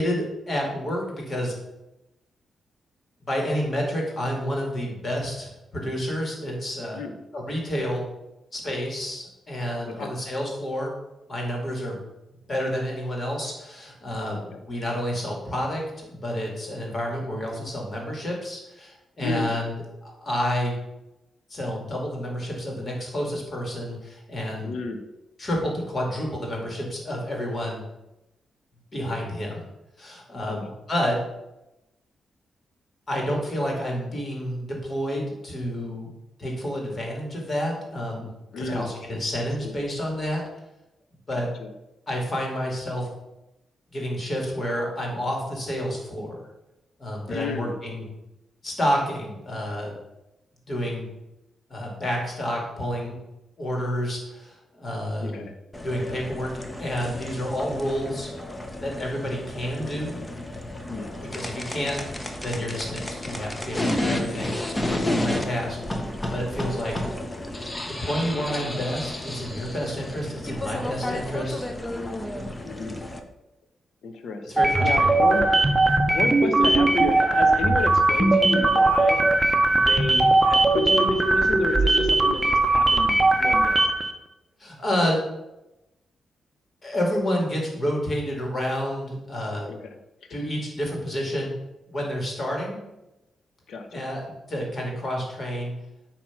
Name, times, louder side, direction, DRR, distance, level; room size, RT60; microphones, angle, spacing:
voice 1, 0.0-1.5 3.3-7.0 7.3-8.1 8.5-10.9 11.3-12.0 12.5-19.7 20.0-20.8 21.5-24.7 25.4-27.8 28.9-29.6 30.0-30.6 30.9-31.2 33.1-36.1 36.4-38.3 38.6-40.4 41.3-41.5 42.1-43.1 43.9-46.4 47.0-48.1 48.6-49.9 50.7-51.1 51.7-53.2 53.6-55.5 55.8-56.5 56.8-58.3 58.8-60.2 61.2-62.0 62.4-65.8 66.3-67.3 68.0-71.6 74.4-75.1 84.6-85.2 86.8-89.7 90.3-91.5 91.9-92.9 93.9-95.7, equal, 35° left, 0 dB, 2.2 m, -29 dB
voice 2, 24.6-25.0 30.4-30.7 38.5-38.9 39.6-39.7 41.3-41.7 47.3-47.8 55.2-55.5 60.9-61.1 64.0-64.4 71.0-71.3 72.6-73.0 74.0-75.6 76.1-79.2 79.7-83.8 89.7-89.8 90.3-90.4 93.7-94.0, left 3 dB, 75° left, 7 dB, 0.9 m, -32 dB
sound 1, 55.7-73.2, left 1 dB, 15° left, 0.7 m, -32 dB
sound 2, 74.6-84.1, right 2 dB, 15° right, 0.7 m, -19 dB
8.6 x 3.0 x 5.8 m, 0.94 s
cardioid pair, 110°, 0 cm